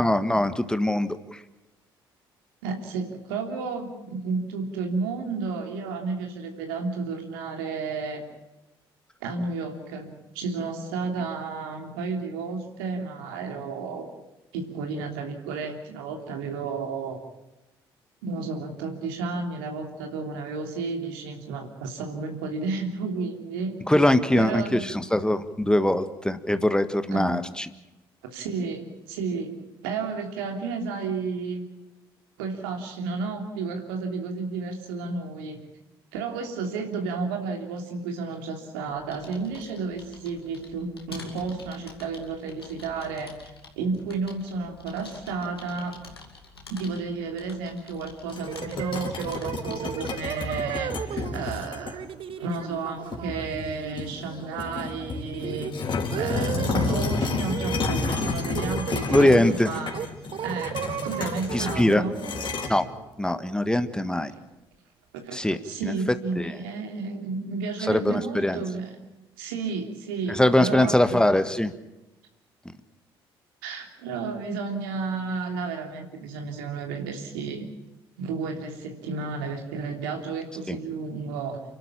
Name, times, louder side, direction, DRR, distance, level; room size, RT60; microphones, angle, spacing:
voice 1, 0.0-1.4 23.9-27.7 59.1-59.8 61.5-62.0 62.7-62.8 63.2-64.3 65.3-65.6 65.8-65.9 66.4-66.6 67.8-68.6 70.3-71.7 80.7-80.8, left 1 dB, 5° left, 10 dB, 1.6 m, -22 dB
voice 2, 2.6-8.2 9.2-14.1 14.5-17.2 18.2-23.7 24.3-24.9 27.1-27.4 28.3-29.5 29.8-31.7 32.4-35.6 36.1-43.3 43.8-46.0 46.7-52.1 52.4-55.7 56.2-59.9 60.4-62.2 65.1-68.9 69.4-71.2 73.6-77.7 78.2-81.6, right 4 dB, 75° right, 3 dB, 3.1 m, -32 dB
sound 1, 38.8-50.4, left 3 dB, 90° left, 2.6 m, -48 dB
sound 2, 48.3-51.9 52.5-52.6 53.1-54.2 54.6-62.7, left 4 dB, 40° left, 4.3 m, -31 dB
sound 3, 48.5-57.0 57.5-57.9 58.2-59.5 59.9-63.7, right 8 dB, 45° right, 0.9 m, -36 dB
29.5 x 12.5 x 8.8 m, 0.98 s
figure-of-eight pair, 50°, 12 cm